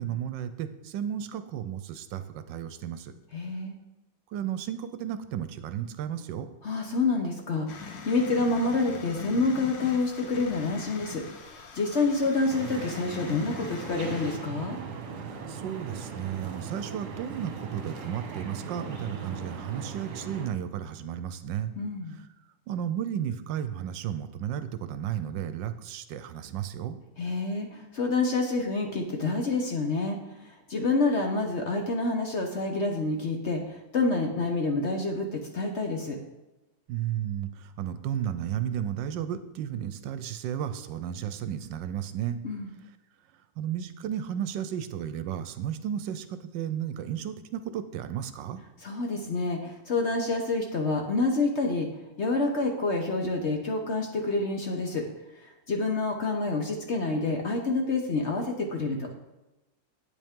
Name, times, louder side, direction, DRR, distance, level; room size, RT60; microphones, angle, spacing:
voice 1, 0.0-3.1 4.3-6.5 15.1-21.7 22.2-22.3 22.7-27.0 36.9-42.4 43.6-48.6, right 10 dB, 80° right, 11 dB, 1.3 m, -33 dB
voice 2, 3.3-3.7 6.6-14.8 21.8-22.2 27.2-36.2 42.4-42.7 48.8-51.9 52.2-55.0 55.4-59.1, left 3 dB, 50° left, 3 dB, 1.0 m, -28 dB
sound 1, 7.7-14.4, left 5 dB, 80° left, 1.6 m, -42 dB
sound 2, 12.5-20.5, right 5 dB, 65° right, 1.6 m, -39 dB
8.9 x 8.3 x 3.6 m, 0.99 s
omnidirectional pair, 2.0 m